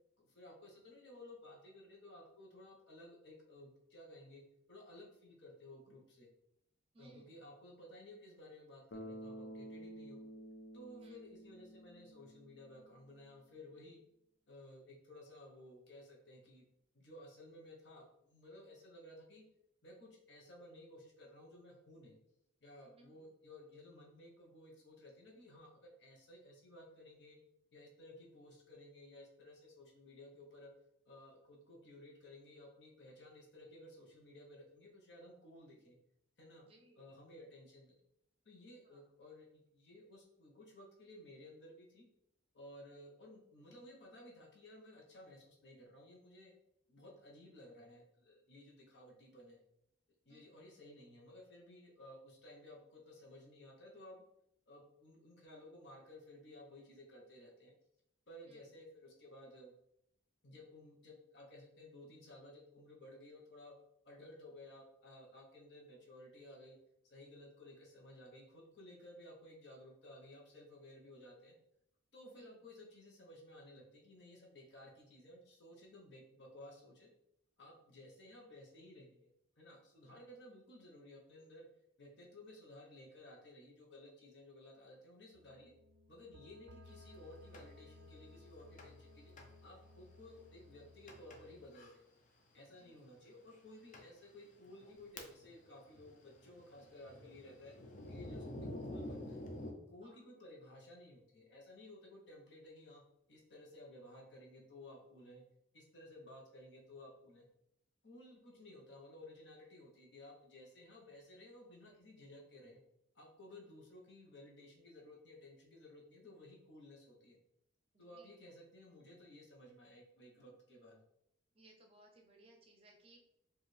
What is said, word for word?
फिर आपको ऐसा तो नहीं जब वो लोग बातें कर रहे हैं तो आपको थोड़ा अलग एक अ, क्या कहेंगे थोड़ा अलग फ़ील करते हो ग्रुप से? अ, हुँ, क्योंकि आपको तो पता ही नहीं हो किस बारे में बात कर रहे हैं, तो आप अपडेटेड ही नहीं हो। तो फिर हुँ, इसी वजह से मैंने सोशल मीडिया पे अकाउंट बनाया, फिर वही अ, एक थोड़ा-सा वो कह सकते हैं कि जो असल में मैं था, मतलब ऐसा लग रहा था कि मैं कुछ ऐसा बनने की कोशिश कर रहा हूँ जो मैं हूँ नहीं। या हुँ, वो जो ये जो मन में एक वो एक सोच रहती है ना कि हाँ, अगर ऐसा ऐसी बात करेंगे या इस तरह की पोस्ट करेंगे या इस तरह से सोशल मीडिया के ऊपर अ, खुद को क्यूरेट करेंगे या अपनी पहचान इस तरह की अगर सोशल मीडिया पे रखेंगे तो शायद हम कूल दिखें, है ना? अ, जी, हमें अटेंशन मिले। तो ये अ, हाँ, और ये उस कुछ वक़्त के लिए मेरे अंदर भी थी और और मतलब मुझे पता भी था कि यार मैं अच्छा महसूस नहीं कर रहा हूँ। ये मुझे बहुत अजीब लग रहा है, अ, ये जो दिखावटीपन है। ये हुँ, और ये सही नहीं है, मगर फिर भी अ, उस टाइम पे आपको इतना समझ नहीं आता है तो आप अ, उन उन ख़्यालों को मारकर फिर भी आप वही चीज़ें करते रहते हैं। पर हुँ, जैसे फिर उसके बाद जब उम, जब आप कह सकते हैं दो तीन साल बाद जब उम्र बढ़ गई और थोड़ा अडल्ट हो गए आप, अ, आपके अंदर मैच्योरिटी आ गई, सही-गलत को लेकर समझ आ गई, खुद को लेकर भी आपको एक जागरूकता आ गई, आप सेल्फ अवेयर भी हो जाते हैं। तो फिर हुँ, आपको ये सब चीज़ें समझ में आने लगती है कि नहीं ये सब बेकार की चीज़ें हैं और सोच एकदम बे बकवास सोच है। आप जैसे हैं आप वैसे ही रहिए, है ना? सुधार करना बिल्कुल ज़रूरी है, अपने अंदर व्यक्तित्व में सुधार लेकर आते रहिए, जो गलत चीज़ें, जो गलत आदतें हैं उन्हें सुधारिए। मगर ये नहीं कि किसी और की वैलिडेशन के लिए, किसी और के टेंशन के लिए आप खुद को एक व्यक्ति के तौर पर ही बदल दें। ऐसा नहीं होना चाहिए और कोई भी ऐसा कोई कूल भी कोई जैसे काफ़ी लोग बच्चों को खासकर आजकल ये रहता है कि ये जो कूल बनना है। कूल की हाँ, कोई परिभाषा नहीं होती है। ऐसा नहीं होता कोई टेम्पलेट है कि हाँ, इस तरह से आप व्यवहार करेंगे तो आप कूल हैं, इस तरह से बात करेंगे तो आप कूल हैं। कूल कुछ नहीं होता, मतलब ओरिजिनैलिटी होती है कि आप जैसे हैं आप वैसे रहें और बिना किसी झिझक के रहें। आपको अगर दूसरों की वैलिडेशन की ज़रूरत नहीं है, अटेंशन की ज़रूरत नहीं है तो वही कूलनेस होती है। तो आप ये जी। कह सकते हैं मुझे तो ये समझ में आया एक एक वक़्त के बाद। ये तो बहुत ही बढ़िया चीज़ है कि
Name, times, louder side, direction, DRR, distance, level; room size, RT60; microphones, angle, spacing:
voice 1, 0.2-4.4 4.7-6.3 7.0-10.2 10.7-14.0 14.5-16.6 16.9-19.4 19.8-22.2 22.6-27.4 27.7-30.7 31.1-36.0 36.4-36.6 36.9-38.0 38.4-42.1 42.5-46.5 46.9-49.6 50.2-54.2 54.7-57.7 58.3-59.7 60.4-63.7 64.0-66.8 67.0-71.5 72.1-77.1 77.6-79.3 79.6-81.7 82.0-85.7 86.1-89.3 89.6-92.0 92.5-97.7 98.1-99.4 99.9-103.0 103.3-105.4 105.7-107.4 108.0-112.8 113.1-117.4 118.0-121.0, left 1 dB, 65° left, -1 dB, 1.0 m, -56 dB
voice 2, 6.9-7.4 10.9-11.3 22.8-23.3 36.7-37.0 38.9-39.0 50.3-50.6 58.5-58.7 72.3-72.6 80.0-80.5 92.7-93.4 100.0-100.2 108.5-108.9 111.8-112.3 113.5-113.6 117.9-118.3 121.5-123.2, right 1 dB, 30° right, 2 dB, 0.6 m, -65 dB
Bass guitar, 8.9-13.1, equal, 85° left, 0.6 m, -51 dB
sound 1, 85.3-91.7, left 2 dB, 80° right, 0.4 m, -59 dB
Thunder, 87.5-87.6 88.8-89.1 89.4-89.5 90.1-90.2 91.1-91.4 91.7-91.9 92.8-92.9 93.5-93.6 93.9-94.1 94.6-95.6 95.9-99.7, left 1 dB, 40° left, 0.5 m, -48 dB
4.6 x 2.5 x 3.3 m, 0.78 s
head